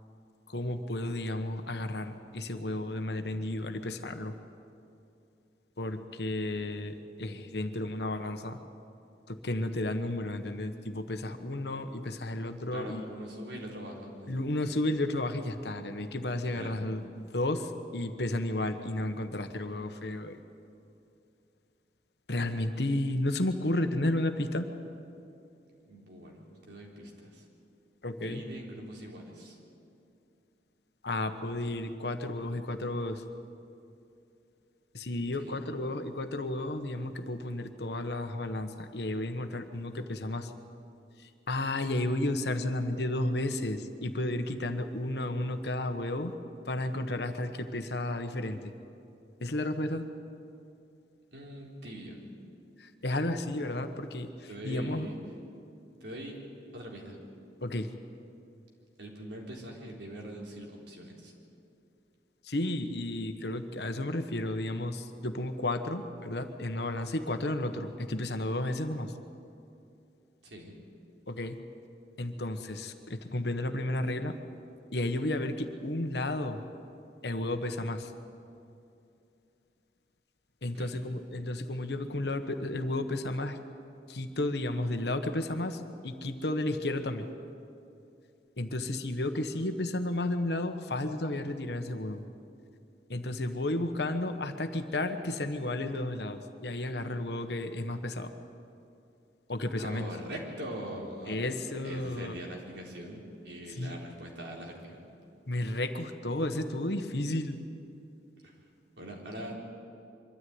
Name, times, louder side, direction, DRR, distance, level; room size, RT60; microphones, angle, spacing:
voice 1, 0.5-4.3 5.8-8.6 9.3-13.0 14.3-20.4 22.3-24.7 28.0-28.4 31.0-33.2 34.9-40.5 41.5-46.4 46.7-48.6 49.4-50.0 52.8-55.1 57.6-57.9 62.4-69.1 71.3-71.6 72.2-74.4 74.9-76.6 77.2-78.1 80.6-83.6 84.1-87.3 88.6-92.2 93.1-98.3 99.5-100.1 101.3-102.3 103.8-104.0 105.5-107.6, left 1 dB, 65° left, 7 dB, 1.3 m, -32 dB
voice 2, 12.7-14.4 16.4-16.8 25.8-27.5 28.2-29.6 35.4-35.6 51.3-52.2 54.5-55.2 56.0-56.4 56.7-57.2 59.0-61.3 70.4-70.8 80.7-81.0 99.8-101.5 101.8-105.0 108.4-108.6 109.0-109.5, right 1 dB, 75° right, -1 dB, 3.8 m, -42 dB
23.5 x 13.0 x 9.5 m, 2.6 s
head